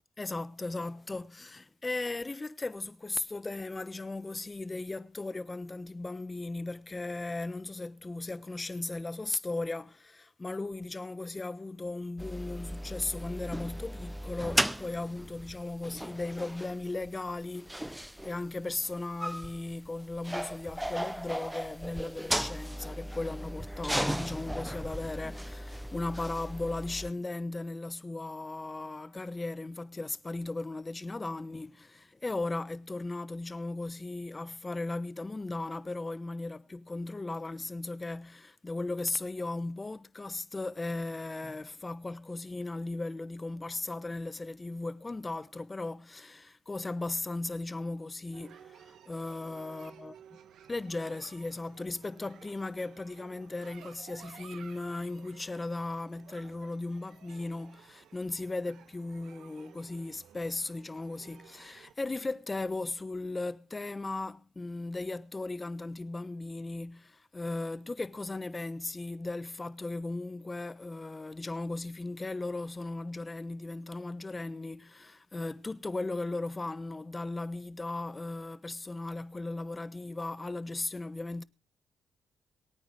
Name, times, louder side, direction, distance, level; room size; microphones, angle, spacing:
voice 1, 0.2-50.1 50.7-81.4, left 2 dB, 25° left, 1.1 m, -37 dB
sound 1, 12.2-27.1, equal, 5° right, 0.7 m, -36 dB
sound 2, 48.3-61.9, right 9 dB, 80° right, 1.1 m, -55 dB
22.0 x 9.3 x 4.6 m
supercardioid pair, 60°, 0 cm